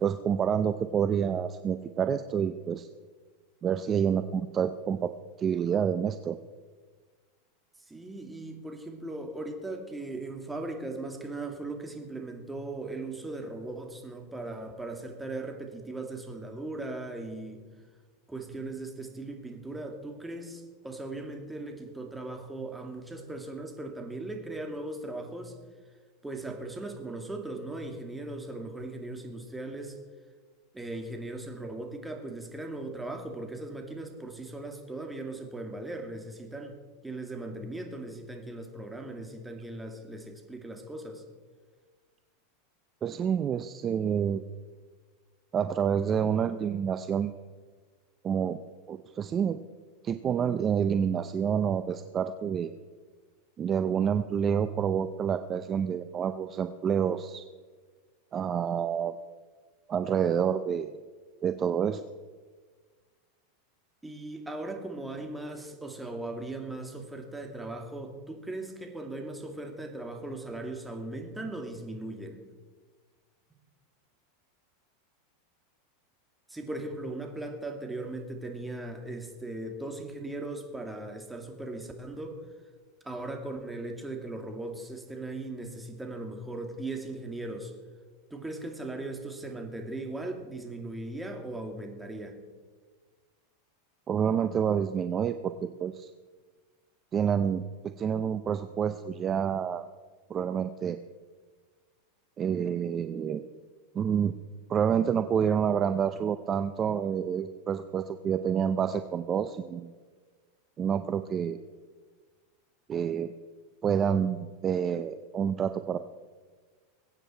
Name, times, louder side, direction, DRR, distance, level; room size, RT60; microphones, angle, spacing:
voice 1, 0.0-2.9 3.6-5.1 5.4-6.4 43.0-44.4 45.5-47.3 48.2-48.6 48.9-49.6 50.0-52.7 53.6-57.5 58.3-59.1 59.9-61.0 61.4-62.0 94.1-95.5 95.8-96.1 97.1-99.8 100.3-101.0 102.4-103.4 103.9-104.4 104.7-109.9 110.8-111.6 112.9-113.3 113.8-116.0, right 8 dB, 30° right, 10 dB, 0.6 m, -28 dB
voice 2, 7.9-17.6 18.3-25.6 26.2-30.0 30.7-36.8 37.0-41.2 64.0-72.5 76.5-82.4 83.0-87.7 88.3-92.4, right 2 dB, 10° right, 3 dB, 2.4 m, -38 dB
22.0 x 9.2 x 4.5 m, 1.5 s
hypercardioid pair, 115°, 0 cm